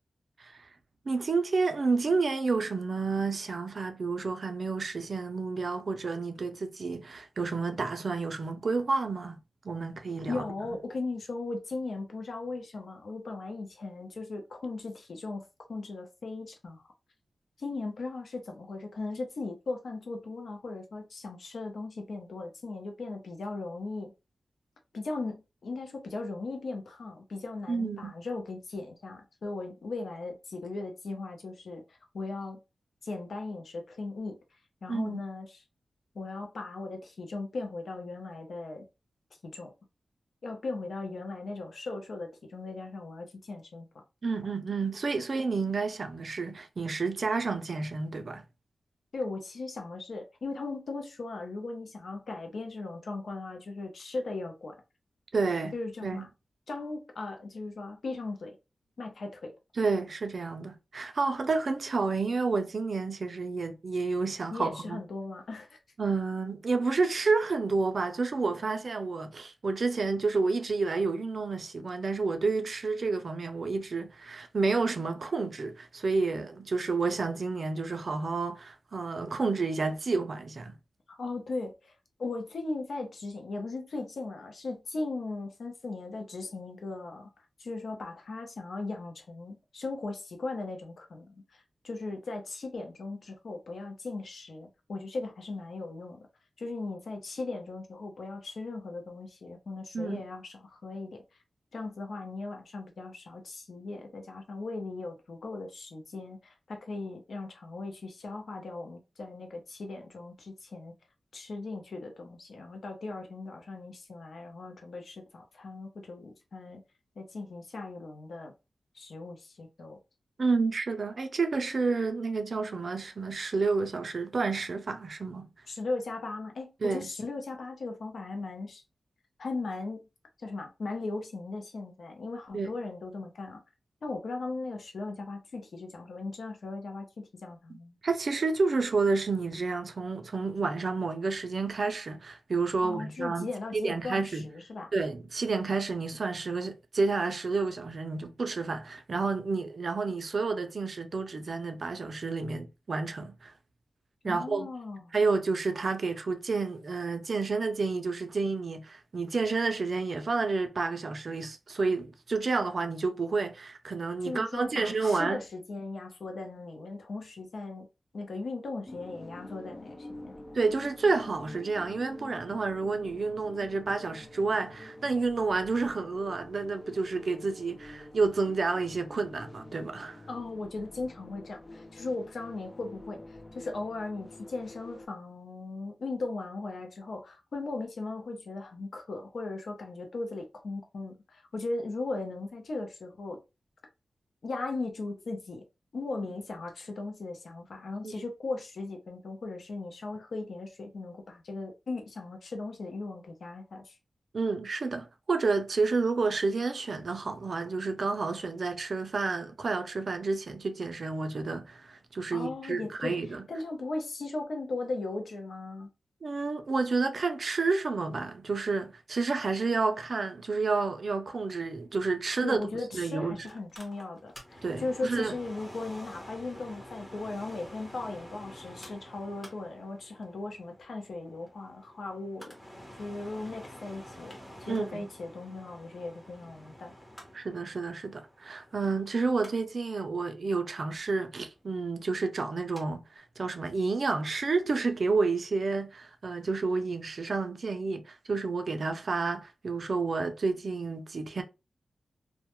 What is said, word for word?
你今天你今年有什么想法？比如说还没有实现的目标，或者你对自己有什么打算，有什么规划吗？我们可以聊有，聊。我跟你说，我今年不知道为什么，我本来以前就是控制体重控制的非常好，今年不知道是怎么回事，可能是自己做饭做多了，或者说想吃的东西变多了，今年就变得比较容易，比较应该说比较容易变胖，比较难把嗯，肉给减下来。所以我未来几个月的计划就是我要简单饮食 clean eat，然后嗯，呢，是我要把我的体重变回到原来的体重。要变回到原来那种瘦瘦的体重，再加上我要去健身房。嗯嗯嗯，所以所以你应该想的是饮食加上健身，对吧？对，我其实想的是，因为他们都说了，如果你想要改变这种状况的话，就是吃的要管，就对对是叫什么，张呃，就是说闭上嘴，迈开腿。对，是这样的。哦，但很巧诶，因为我今年其实也也有想你也吃好好。很多吗？嗯，也不是吃很多吧，就是我发现我我之前就是我一直以来有运动的习惯，但是我对于吃这个方面我一直没有什么控制，所以就是我想今年就是好好呃控制一下，计划一下。哦，对，我最近在执行，也不是最近啊，是近三四年在执行一个，就是说把他想要养成生活习惯的那种可能，就是在七点钟之后不要进食，我觉得这个还是蛮有用的。就是你在七点钟之后不要吃任何的东西，然后呢水也嗯要少喝一点，这样子的话你也晚上比较少起夜，再加上胃里有足够的时间，它可以让肠胃去消化掉我们在那个七点钟之前吃进去的东西，然后到第二天早上你醒来，然后要准备吃早餐或者午餐，再进行下一轮的食物吸收。嗯，是的，哎，这个是那个叫什么什么十六个小时断食法是吗？十六加八嘛，哎，我觉得对。十六加八这个方法还蛮还蛮叫什么，蛮流行的现在，因为好多对。人都这么干啊。但我不知道他们那个十六加八具体是讲什么，你知道十六加八具体讲啥吗？它其实就是说的是你这样从从晚上某一个时间开始，比如说哦，就是几晚上点到几点七点开断始，食是吧？对，七点开始你算十个小接下来十六个小时你就不吃饭，然后你然后你所有的进食都只在那八小时里面完成，然后哦，还有就是他给出健呃健身的建议，就是建议你你健身的时间也放在这八个小时里，所以就这样的话你就不会可能你就是刚刚健说把身完。吃的时间压缩在那里面，同时在那个运动的时间也压缩在那个时间里。对，就是最好是这样，因为不然的话，如果你运动在这八小时之外，那你运动完就是很饿啊，那那不就是给自己又增加了一些困难嘛，对吧？哦，我觉得经常会这样，就是我不知道你会不会，就是偶尔你去健身房运动完回来之后，会莫名其妙地会觉得很渴，或者说感觉肚子里空空的。我觉得如果能在这个时候压抑住自己莫名想要吃东西的想法，然后其实过十几分钟，或者是你稍微喝一点水，就能够把这个欲想要吃东西的欲望给压下去。嗯，是的，或者其实如果时间选的好的话，就是刚好选在吃饭快要吃饭之前去健身，我觉得就是也哦，是也对，可以的。但这样不会吸收更多的油脂吗？嗯，我觉得看吃什么吧，就是其实还是要看，就是要要控制，就是吃对，我觉得的东西的吃油脂。还是很重要的。对，就是说，其实就是如果你哪怕运动再多，然后每天暴饮暴食，吃超多顿，然后吃很多什么碳水、油化化物，就是 mix 在一起结合在一嗯。起的东西的话，我觉得也是非常完蛋。是的，是的，是的，嗯，其实我最近我有尝试，嗯，就是找那种叫什么营养师，就是给我一些，呃，就是我饮食上的建议，就是我给他发，比如说我最近几天。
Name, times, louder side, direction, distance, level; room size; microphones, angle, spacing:
voice 1, 1.1-9.4 9.6-10.4 27.7-28.1 34.9-35.1 44.2-48.4 55.3-55.7 56.0-56.3 59.8-65.0 66.0-80.7 99.9-100.2 120.4-125.5 126.8-127.1 132.5-132.7 138.0-144.4 144.9-153.5 154.2-154.7 155.1-165.4 170.5-180.2 198.0-198.1 204.3-213.5 216.2-222.6 222.9-223.5 224.6-225.3 234.7-235.1 237.3-251.4, right 4 dB, 55° right, 0.4 m, -30 dB
voice 2, 10.3-15.4 15.7-16.8 17.6-24.1 24.9-32.6 33.0-34.4 34.8-35.6 36.1-38.8 39.4-39.7 40.4-44.0 49.1-54.8 55.7-56.3 56.7-58.6 59.0-59.5 64.5-65.8 81.2-81.9 82.2-87.3 87.6-96.3 96.6-101.2 101.7-110.9 111.3-116.8 117.2-118.5 118.9-120.0 125.7-128.8 129.4-130.1 130.4-133.6 134.0-138.0 142.8-144.9 154.2-155.1 164.2-167.9 168.1-170.4 180.3-193.4 194.4-195.6 195.9-203.9 212.3-215.9 222.4-232.5 233.0-236.9, left 3 dB, 75° left, 0.6 m, -38 dB
sound 1, 168.9-185.1, left 1 dB, 30° left, 0.4 m, -47 dB
Mechanical fan, 223.5-242.8 243.2-243.3, equal, 10° left, 0.8 m, -50 dB
2.2 x 2.1 x 2.9 m
wide cardioid pair, 110°, 0 cm